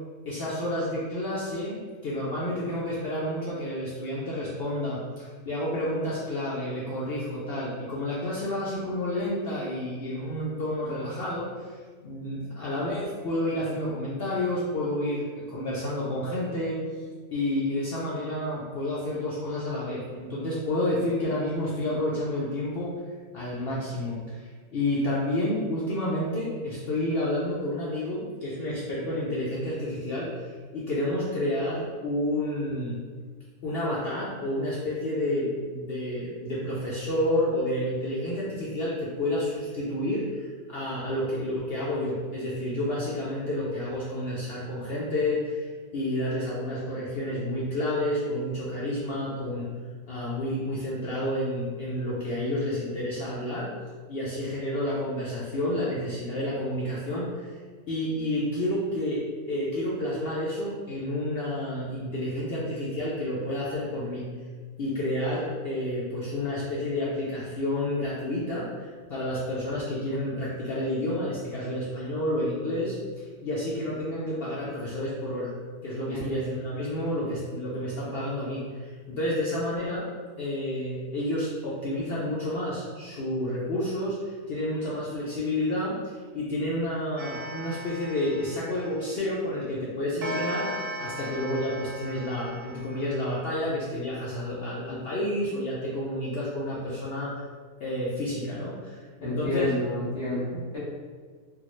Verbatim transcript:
esas horas de clase que normalmente tengo que esperar mucho a que el estudiante responda. Le hago preguntas clave, le corrijo, tal. Y como la clase va así como lenta y, y en un tono relajado, a la vez puedo ir haciendo comentarios, puedo ir conversando con gente y, y de esa manera puedo hacer dos cosas a la vez. Entonces puedo decir que ahora mismo estoy aprovechando el tiempo al máximo. Y también últimamente estoy hablando con un amigo que es un experto en inteligencia artificial y queremos crear un, un avatar o una especie de, de- de profesor o de inteligencia artificial que pueda sustituir a, a lo que, lo que hago yo. Es decir, yo básicamente lo que hago es conversar con gente y darles algunas correcciones muy claves, con mucho carisma, con, ah, muy, muy centrado en, en lo que a ellos les interesa hablar y así genero la conversación, la necesidad de la comunicación y, y quiero que eh, quiero plasmar eso en una inteligencia artificial que lo pueda hacer por mí y crear eh, pues una especie de aplicación gratuita para las personas que quieren practicar el idioma, en este caso el español o el inglés, y así que no tengan que pagar a profesores por hora, que es lo que estoy haciendo ahora mismo, lo que, es- lo que me están pagando a mí. Entonces, de esa manera, eh, ellos optimizan mucho más sus recursos, tienen mucha más flexibilidad y tienen una, una especie de saco de boxeo con el que te puedes entrenar hasta que luego ya pues tienes la, entre comillas, la batalla, que es que viajas al, al- al país o ya te comunicas con una persona eh, física, ¿no? Entonces, Entiendo, entiendo.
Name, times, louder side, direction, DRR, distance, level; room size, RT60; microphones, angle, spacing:
voice 1, 0.2-11.5 12.0-16.8 17.3-22.9 23.3-24.4 24.7-33.0 33.6-49.7 50.1-53.7 54.1-57.5 57.9-64.2 64.8-75.5 75.8-80.1 80.4-84.2 84.5-90.7 91.0-97.3 97.8-99.7 100.5-100.6, left 1 dB, 75° left, -7 dB, 0.5 m, -30 dB
Clock, 87.2-89.4 90.2-93.6, equal, 75° right, 0.5 m, -37 dB
voice 2, 99.2-100.8, left 1 dB, 45° left, -11 dB, 1.1 m, -30 dB
3.7 x 2.0 x 3.0 m, 1.5 s
omnidirectional pair, 1.6 m